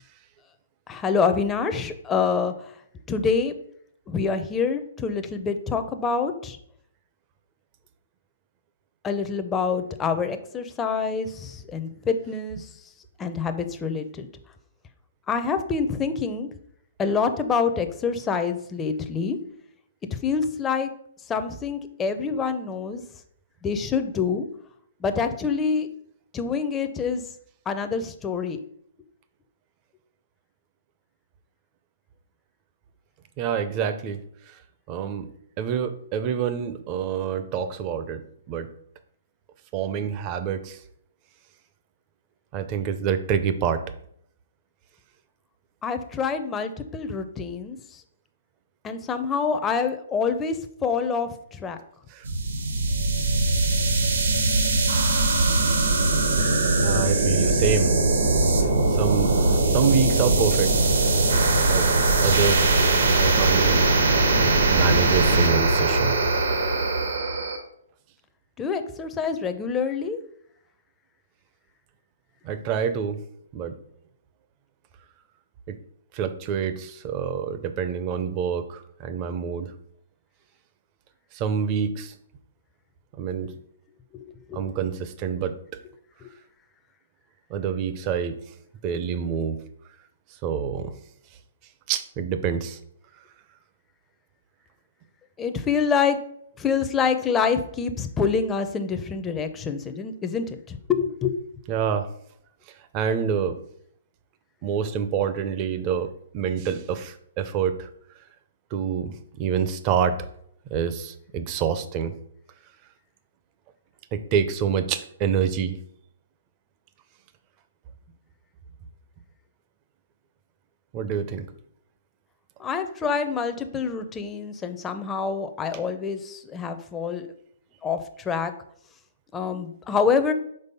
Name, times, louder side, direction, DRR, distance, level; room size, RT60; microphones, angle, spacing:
voice 1, 0.9-2.5 3.1-3.6 4.1-6.6 9.0-12.7 13.2-14.3 15.3-16.5 17.0-19.4 20.1-20.9 21.3-23.0 23.6-24.5 25.0-25.9 26.3-27.2 27.7-28.6 45.8-47.8 48.8-51.8 68.6-70.2 83.4-83.5 84.1-84.2 84.5-84.6 95.4-96.2 96.6-101.4 122.6-127.3 127.8-128.5 129.3-130.3, left 5 dB, 15° left, 8 dB, 0.6 m, -26 dB
voice 2, 33.4-34.2 34.5-34.6 34.9-35.3 35.6-38.2 38.5-38.7 39.7-40.8 42.5-43.8 52.1-52.2 56.8-57.9 58.6-59.4 59.7-60.7 61.7-61.9 62.2-62.7 63.1-66.1 72.4-73.2 73.5-73.7 75.7-75.8 76.1-79.7 81.3-82.1 83.2-83.5 84.5-85.6 87.5-88.4 88.8-89.6 90.4-90.9 91.9-92.8 101.7-102.1 102.9-103.6 104.6-106.1 106.3-107.9 108.7-110.2 110.7-112.1 114.1-115.8 120.9-121.4, right 7 dB, 30° right, 11 dB, 0.6 m, -27 dB
sound 1, 52.2-67.6, right 2 dB, 80° right, 1.4 m, -21 dB
5.4 x 3.9 x 5.3 m, 0.68 s
hypercardioid pair, 150°, 0 cm